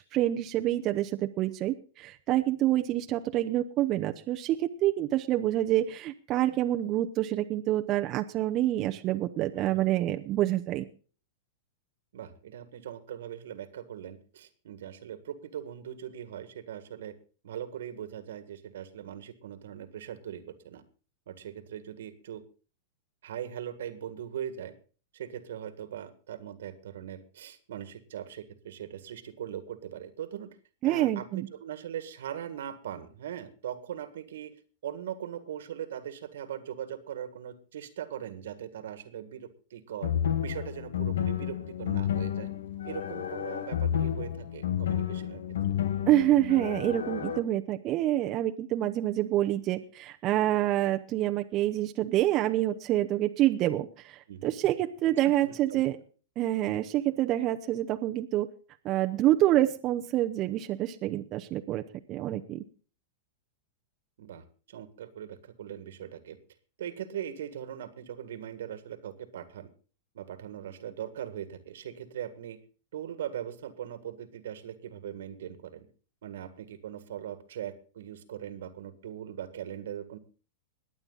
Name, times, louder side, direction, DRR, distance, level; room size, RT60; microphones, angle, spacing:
voice 1, 0.1-10.8 30.8-31.5 46.1-56.0 56.4-58.5 58.8-61.8 62.1-62.6, right 14 dB, 35° right, 5 dB, 0.8 m, -27 dB
voice 2, 9.5-9.9 12.1-17.1 17.4-20.8 21.3-22.4 23.2-24.7 25.1-30.6 30.8-34.5 34.8-40.1 40.4-42.5 42.8-45.4 54.3-54.5 55.2-55.8 64.2-66.4 66.8-69.7 70.1-72.6 72.9-75.9 76.2-80.2, right 10 dB, 80° right, 11 dB, 1.8 m, -40 dB
sound 1, 40.0-47.4, left 9 dB, 90° left, 1.2 m, -31 dB
21.0 x 8.6 x 4.0 m, 0.38 s
supercardioid pair, 145°, 0 cm